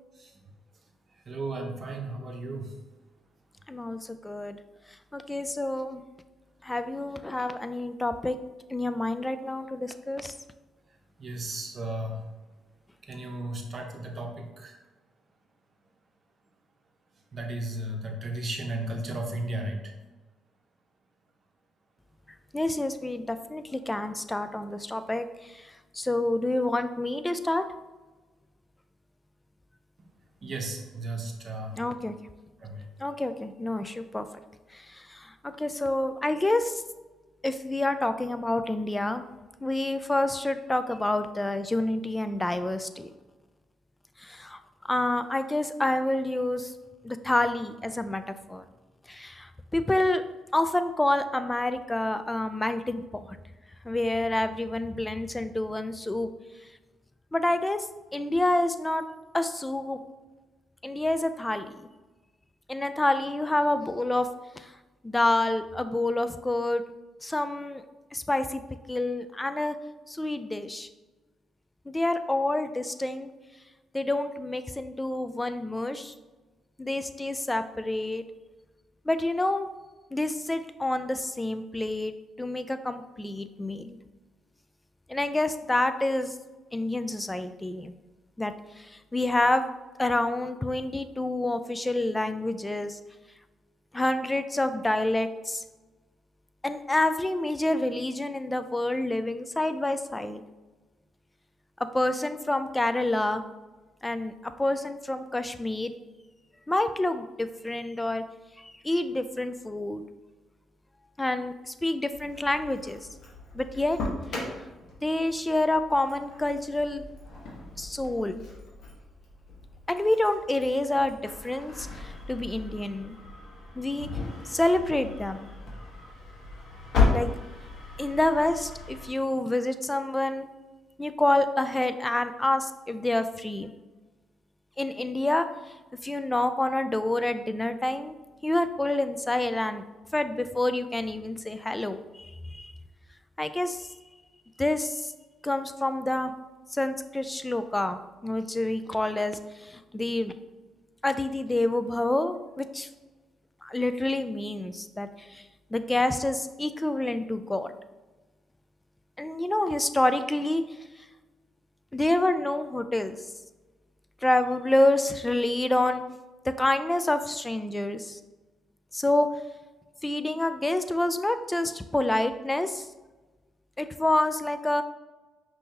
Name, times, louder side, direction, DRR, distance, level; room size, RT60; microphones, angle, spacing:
voice 1, 1.3-2.7 11.2-12.2 13.1-14.8 17.3-19.9 30.4-31.8 32.6-32.8, right 1 dB, 40° right, 3 dB, 0.7 m, -34 dB
voice 2, 3.7-4.6 5.1-6.0 6.6-8.4 8.7-10.4 22.5-27.6 31.7-32.2 33.0-34.3 34.7-36.8 37.4-39.2 39.6-43.1 44.2-44.6 44.9-46.7 47.0-48.2 48.5-48.6 49.1-50.2 50.5-53.4 53.8-56.3 57.3-57.9 58.1-59.0 59.3-60.0 60.8-61.9 62.7-64.3 64.6-64.7 65.0-66.8 67.2-67.8 68.1-68.6 68.9-69.8 70.1-70.9 71.9-73.3 73.9-76.1 76.8-78.2 79.1-79.7 80.1-84.0 85.1-86.3 86.7-87.9 88.4-89.7 90.0-93.0 93.9-95.6 96.6-100.4 101.9-103.4 104.0-105.9 106.7-108.2 108.6-110.1 111.2-113.1 113.5-114.0 115.0-117.1 117.8-118.5 119.9-123.2 123.8-124.1 124.4-125.5 127.1-127.3 128.0-130.5 131.0-133.7 134.8-135.5 136.0-138.2 138.4-139.8 140.1-142.7 143.4-143.9 144.6-145.1 145.4-146.3 146.7-150.3 151.0-152.9 153.6-155.4 155.7-157.7 159.2-160.6 161.9-163.2 164.2-166.0 166.4-168.2 168.9-169.3 170.0-172.9 173.8-174.8, left 1 dB, 15° left, 10 dB, 0.3 m, -28 dB
Engine starting, 112.1-129.1, left 4 dB, 65° left, 1.2 m, -35 dB
5.4 x 2.7 x 2.8 m, 1.2 s
cardioid pair, 90°, 0 cm